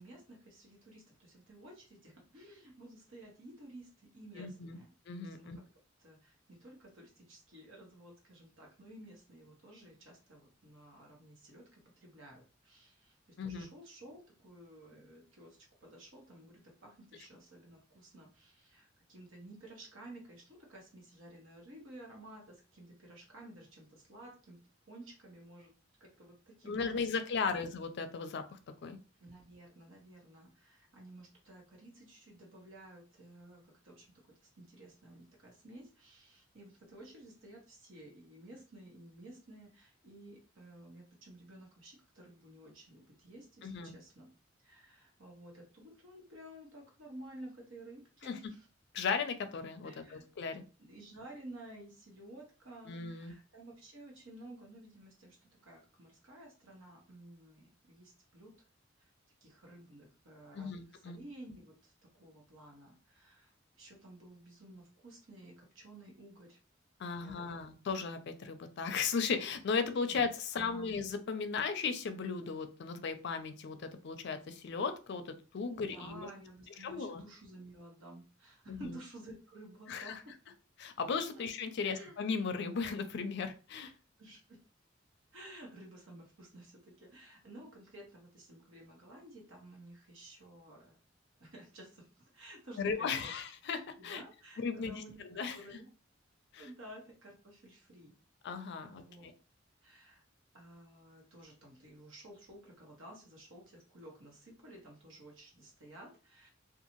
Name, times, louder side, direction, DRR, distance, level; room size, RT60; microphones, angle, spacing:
voice 1, 0.0-4.9 5.3-5.6 6.0-24.6 24.9-25.7 26.0-27.2 29.2-44.3 44.6-48.7 49.8-50.2 50.8-55.4 55.6-58.5 59.0-59.1 59.4-61.9 62.2-66.6 67.2-67.5 70.1-70.2 70.5-71.0 75.7-80.3 81.4-81.5 81.8-82.2 84.2-84.6 85.3-91.0 91.4-93.3 94.0-95.9 96.6-98.1 98.8-99.3 99.8-100.2 100.5-106.5, right 1 dB, 80° right, -1 dB, 1.1 m, -53 dB
voice 2, 4.4-4.8 5.1-5.6 13.4-13.7 26.6-29.0 43.6-43.9 48.2-48.4 48.9-50.6 52.9-53.3 60.5-61.2 67.0-76.3 76.8-77.2 78.7-78.9 79.9-80.2 80.8-83.9 92.8-94.2 94.6-95.6 96.5-96.6 98.4-99.3, left 5 dB, 60° left, 9 dB, 0.4 m, -36 dB
2.7 x 2.4 x 2.9 m, 0.35 s
head